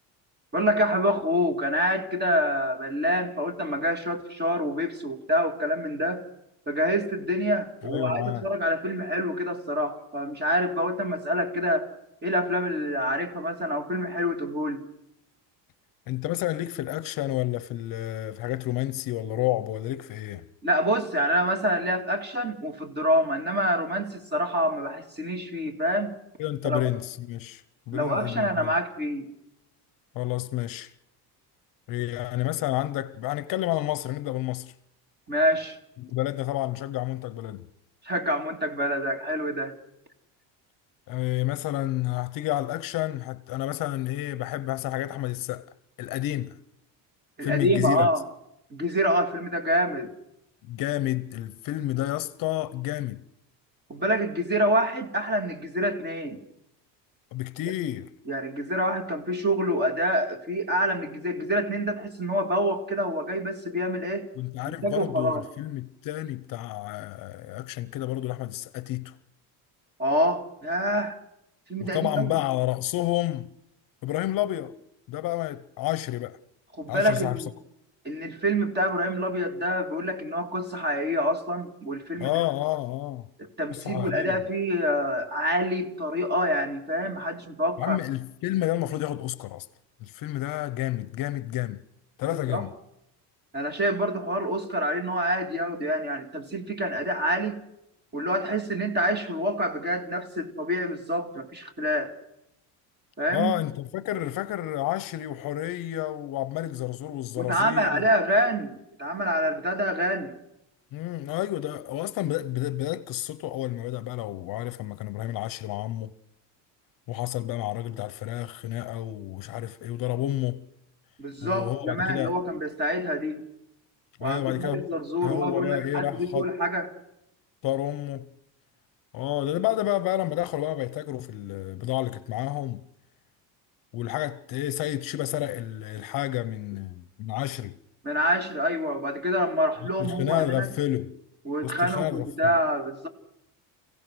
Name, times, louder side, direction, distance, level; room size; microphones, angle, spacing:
voice 1, 0.5-6.3 6.7-11.9 12.2-14.9 20.6-26.2 26.6-26.9 27.9-29.3 35.3-35.8 38.0-39.8 47.4-48.2 48.7-50.1 53.9-56.4 58.3-64.3 64.7-65.5 70.0-71.2 71.7-72.4 76.8-77.5 78.0-82.4 83.4-88.0 92.2-92.6 93.5-97.6 98.1-102.1 103.2-103.6 107.4-110.4 121.2-123.4 124.2-126.9 138.0-140.7 141.5-143.1, equal, 25° right, 2.1 m, -26 dB
voice 2, 7.8-8.5 16.1-20.5 26.4-28.8 30.1-30.9 31.9-34.7 36.0-37.6 41.1-45.7 46.0-46.6 47.4-48.1 50.7-53.2 57.3-58.1 64.4-69.1 71.8-73.5 74.0-74.8 75.1-76.4 76.9-77.4 82.2-83.3 83.7-84.4 87.8-89.7 90.0-91.8 92.2-92.7 103.3-108.0 110.9-116.1 117.1-120.7 121.4-122.3 124.2-126.5 127.6-128.3 129.1-132.8 133.9-137.8 140.0-141.1 141.6-142.6, left 15 dB, 50° left, 0.8 m, -30 dB
28.5 x 16.5 x 6.2 m
cardioid pair, 150°, 43 cm